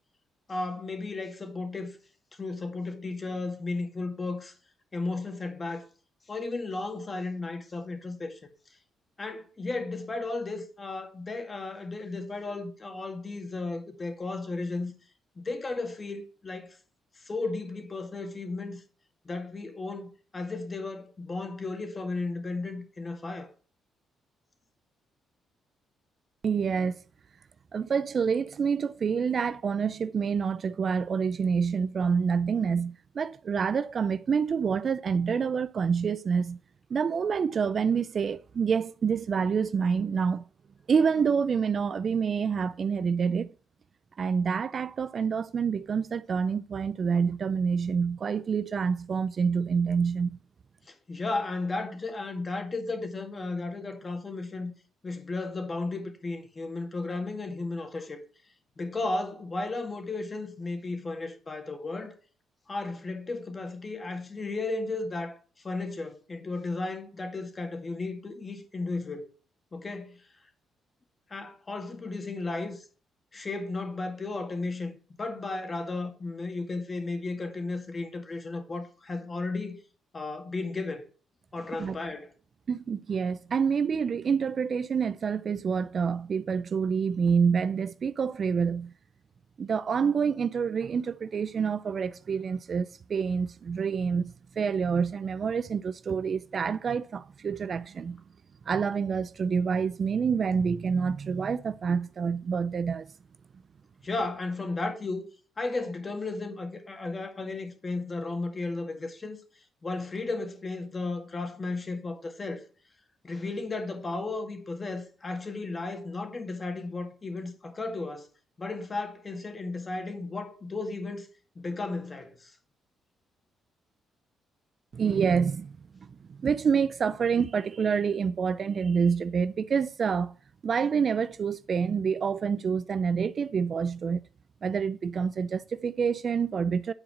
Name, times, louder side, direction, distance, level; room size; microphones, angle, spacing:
voice 1, 0.5-2.0 2.4-4.5 4.9-5.8 6.3-8.5 9.2-14.9 15.4-16.8 17.2-18.8 19.2-23.5 50.9-54.7 55.0-58.2 58.8-62.1 62.7-69.3 69.7-70.2 71.3-72.9 73.3-79.8 80.1-81.0 81.5-82.3 104.0-105.3 105.6-109.4 109.8-112.6 113.2-118.3 118.6-121.3 121.6-122.5, left 3 dB, 30° left, 2.1 m, -34 dB
voice 2, 26.4-27.0 27.7-36.6 36.9-40.4 40.9-43.5 44.2-50.4 81.8-82.0 82.7-88.9 89.6-98.2 98.7-103.1 124.9-125.8 126.1-130.4 130.6-134.2 134.6-136.9, right 6 dB, 45° right, 0.4 m, -27 dB
9.6 x 4.9 x 7.2 m
cardioid pair, 90°, 0 cm